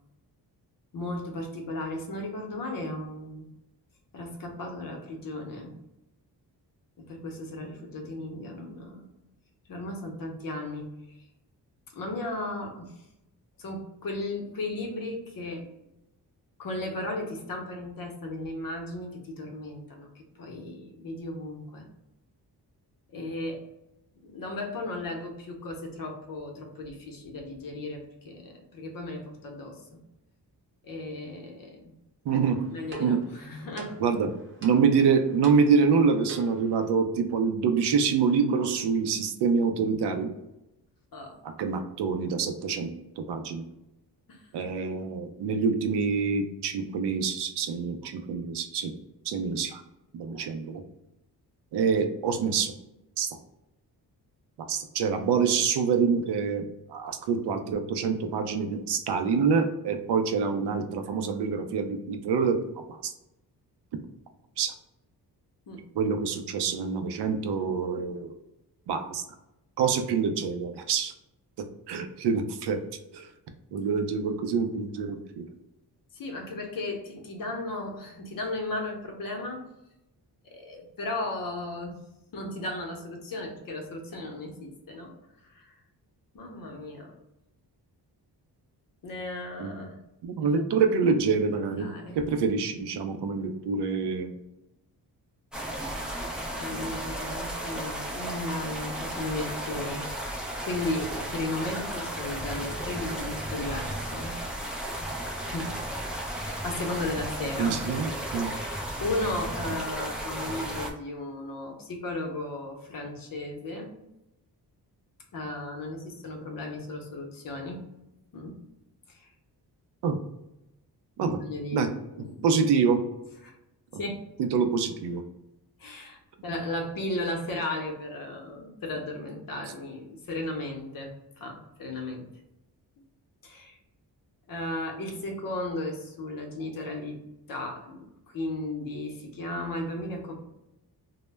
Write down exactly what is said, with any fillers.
molto particolare. Se non ricordo male era, un... era scappato dalla prigione e per questo si era rifugiato in India. Non... cioè, ormai sono tanti anni, ma mi ha... sono quei, quei libri che con le parole ti stampano in testa delle immagini che ti tormentano, che poi vedi ovunque. E da un bel po' non leggo più cose troppo, troppo difficili da digerire, perché, perché poi me le porto addosso. E... meglio di no. Guarda, non mi, dire, non mi dire nulla che sono arrivato tipo al dodicesimo libro sui sistemi autoritari. Oh. Anche mattoni da settecento pagine. Eh, negli ultimi cinque mesi, sei, cinque mesi, sì, sei mesi da dicembre. E ho smesso. Basta. Basta. C'era Boris Suverin che ha scritto altre ottocento pagine di Stalin e poi c'era un'altra famosa biografia di Hitler. Ho detto no, basta. Quello che è successo nel Novecento eh, basta. Cose più leggere adesso. In effetti. Voglio leggere qualcosa di più leggero più. Sì, anche perché ti, ti, danno, ti danno in mano il problema, eh, però non ti danno la soluzione, perché la soluzione non esiste, no? Mamma mia. Ne... No, letture più leggere magari. Dai. Che preferisci, diciamo, come letture? Quindi per il momento sono letture di a seconda della sera. Uno uh, di uno psicologo francese, uh, non esistono problemi, solo soluzioni. Mm. Oh. Vabbè, dai, positivo. Sì. Titolo positivo. La, la pillola serale per, per addormentarmi serenamente. Ah, serenamente. Uh, il secondo è sulla genitorialità, quindi si chiama Il bambino è, com-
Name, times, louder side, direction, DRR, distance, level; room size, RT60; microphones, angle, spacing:
voice 1, 0.9-3.4 4.1-5.7 7.0-9.1 9.7-10.9 11.9-12.9 13.6-15.7 16.6-21.9 23.1-23.6 24.2-30.0 30.8-31.9 32.3-32.4 32.7-34.0 41.1-41.4 44.3-44.4 65.7-65.9 76.1-79.7 80.4-82.0 82.3-85.1 85.4-85.7 86.3-87.1 89.0-90.0 90.4-90.8 91.8-92.2 96.6-100.1 100.3-104.4 105.5-105.8 106.4-107.8 108.5-113.9 115.3-117.9 118.3-118.5 119.1-119.3 121.2-121.9 122.1-122.5 123.4-123.5 123.9-124.2 125.8-132.3 133.4-133.8 134.5-137.2 137.5-138.1 138.3-140.3, left 2 dB, 55° left, 2 dB, 0.7 m, -35 dB
sound 1, 32.3-36.9, right 2 dB, 30° right, 0.7 m, -46 dB
voice 2, 32.3-32.6 33.0-33.2 34.0-34.3 34.6-40.3 41.4-42.9 43.2-43.6 44.5-48.9 49.3-49.8 50.1-50.8 51.7-52.7 53.2-53.4 54.6-62.6 62.9-63.1 64.6-64.7 66.0-68.3 68.9-69.2 69.8-71.1 71.9-72.8 73.1-73.3 73.7-75.5 89.6-89.8 90.2-91.9 92.2-94.3 107.6-108.5 120.0-120.2 121.2-121.4 121.7-121.9 122.4-123.0 124.4-125.2, right 5 dB, 80° right, 6 dB, 0.5 m, -26 dB
sound 2, 95.5-110.9, right 1 dB, ahead, 0.4 m, -34 dB
2.1 x 2.0 x 3.2 m, 0.89 s
wide cardioid pair, 125°, 40 cm